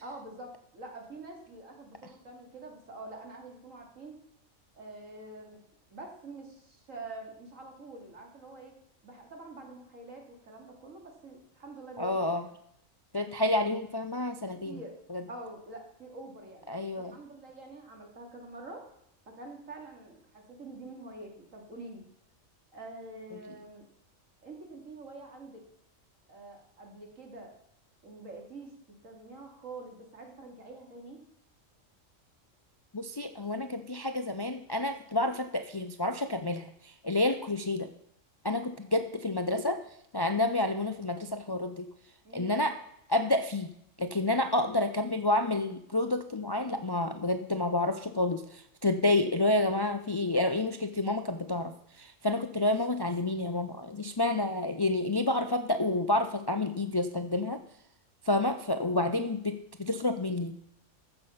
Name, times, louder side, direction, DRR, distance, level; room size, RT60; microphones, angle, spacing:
voice 1, 0.0-4.2 4.7-5.6 5.9-8.7 9.0-12.4 14.6-15.0 15.3-16.7 17.0-18.9 19.3-22.1 22.7-23.9 24.4-25.6 26.3-27.5 28.0-28.7 29.0-31.2 42.2-42.6, right 2 dB, 75° right, 1 dB, 2.8 m, -46 dB
voice 2, 12.0-12.5 13.1-14.8 15.1-15.2 16.7-17.2 32.9-37.9 38.4-39.8 40.1-41.8 42.3-42.8 43.1-43.7 44.0-57.6 58.3-60.5, left 2 dB, 30° left, 8 dB, 0.4 m, -29 dB
14.5 x 6.9 x 5.7 m, 0.74 s
omnidirectional pair, 1.4 m